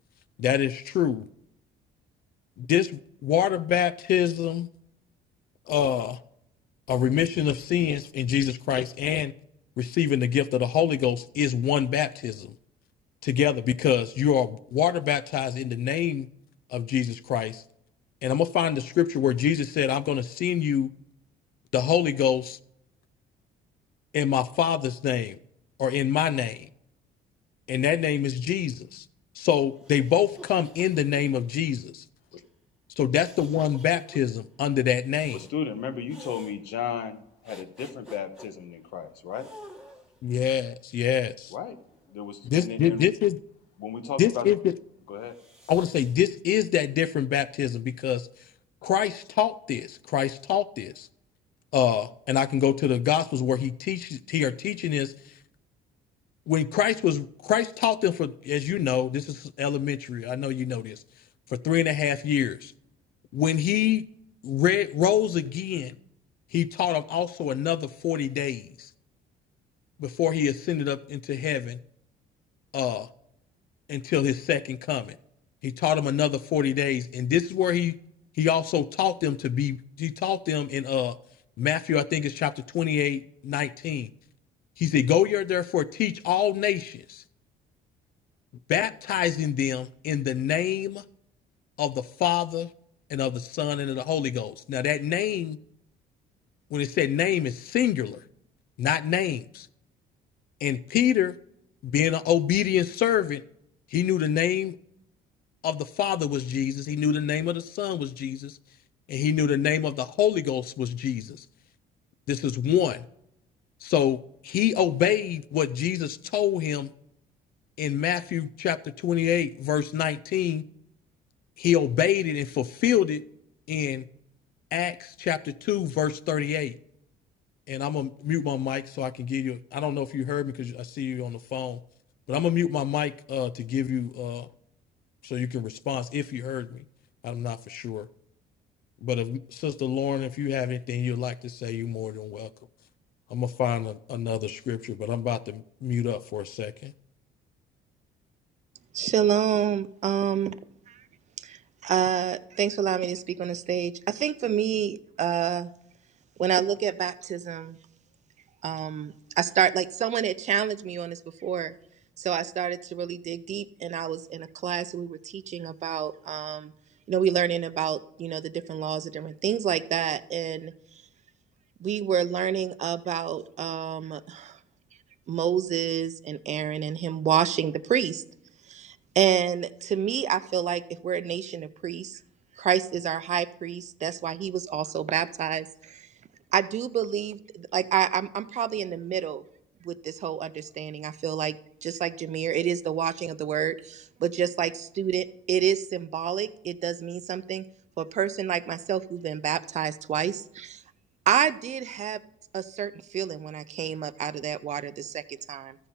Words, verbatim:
That is true. This water baptism, uh, a remission of sins in Jesus Christ and receiving the gift of the Holy Ghost is one baptism together, because you are water baptized in the name of Jesus Christ. And I'm going to find the scripture where Jesus said, I'm going to send you the Holy Ghost in my Father's name, or in my name. And that name is Jesus. So they both come in the name of Jesus. So that's the one baptism under that name. Well, student, remember you told me John had a different baptism than Christ, right? Yes, yes. Right. There was this. This, this is when we talk this about. Is it, the, go ahead. I want to say this is that different baptism, because Christ taught this. Christ taught this, uh, and I can go to the Gospels where he teaches. He are teaching this. When Christ was Christ taught them for, as you know, this is elementary. I know you know this, for three and a half years. When he read, rose again, he taught them also another forty days before he ascended up into heaven uh, until his second coming. He taught them another forty days. And this is where he he also taught them to be, he taught them in uh, Matthew, I think it's chapter twenty-eight, nineteen. He said, go ye therefore teach all nations, baptizing them in the name of the Father and of the Son and of the Holy Ghost. Now that name, when it said name, is singular, not names. And Peter, being an obedient servant, he knew the name of the Father was Jesus. He knew the name of the Son was Jesus. And he knew the name of the Holy Ghost was Jesus. This is one. So he obeyed what Jesus told him in Matthew chapter twenty-eight, verse nineteen. He obeyed it and fulfilled it in Acts chapter two, verse thirty-eight. And I'm going to mute my mic so I can give you, I don't know if you heard me because I see you on the phone, but I'm going to mute my mic uh, to give you, uh, so you can respond if you heard me. I'm not for sure. But if, Sister Lauren, if you have anything you'd like to say, you're more than welcome. I'm going to find a, another scripture, but I'm about to mute up for a second. Shalom. Um, uh, thanks for allowing me to speak on the stage. I think for me, uh, when I look at baptism, um, I start, like someone had challenged me on this before, so I started to really dig deep, and I was in a class and we were teaching about, um, you know, we learning about, you know, the different laws and different things like that, and we were learning about um, Moses and Aaron and him washing the priest. And to me, I feel like if we're a nation of priests, Christ is our high priest. That's why he was also baptized. I do believe, like, I, I'm, I'm probably in the middle with this whole understanding. I feel like, just like Jameer, it is the washing of the word, but just like student, it is symbolic. It does mean something. For a person like myself who's been baptized twice, I did have a certain feeling when I came up out of that water the second time.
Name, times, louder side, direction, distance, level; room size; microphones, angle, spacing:
voice 1, 0.4-1.3 2.6-4.7 5.7-6.2 6.9-9.3 9.8-12.5 13.2-16.3 16.7-17.6 18.2-20.9 21.7-22.6 24.1-25.4 25.8-26.7 27.7-29.1 29.4-32.0 33.0-35.4 40.2-41.5 42.5-43.4 44.2-44.7 45.7-48.3 48.8-51.1 51.7-55.1 56.5-61.0 61.5-62.7 63.3-64.0 64.4-66.0 66.5-68.9 70.0-71.8 72.7-73.1 73.9-75.2 75.6-78.0 78.4-81.2 81.6-84.1 84.8-87.2 88.7-91.0 91.8-92.7 93.1-95.6 96.7-98.2 98.8-99.7 100.6-101.4 101.8-103.4 103.9-104.8 105.6-108.6 109.1-111.5 112.3-113.0 113.8-116.9 117.8-120.6 121.6-123.2 123.7-124.1 124.7-126.8 127.7-131.8 132.3-134.5 135.2-136.8 137.2-138.1 139.0-142.5 143.3-146.9, left 10 dB, 60° left, 0.4 m, -26 dB
sound 1, 29.7-31.8 33.1-34.2 35.1-35.5 36.1-36.5 37.4-38.5 39.3-40.2 41.0-42.1 45.2-46.1, equal, 5° right, 1.3 m, -49 dB
voice 2, 35.3-39.5 41.5-41.8 42.1-43.0 43.8-44.5 45.1-45.3, left 8 dB, 85° left, 1.0 m, -34 dB
voice 3, 148.9-150.5 150.9-151.0 151.4-155.7 156.4-157.8 158.6-161.7 162.2-166.7 167.1-170.7 171.8-174.6 175.3-178.2 178.7-182.2 182.6-186.1 186.5-189.4 189.8-191.6 191.8-197.6 198.0-200.8 201.3-202.2 202.5-205.8, right 9 dB, 45° right, 0.5 m, -28 dB
14.0 x 5.5 x 4.3 m
cardioid pair, 110°, 17 cm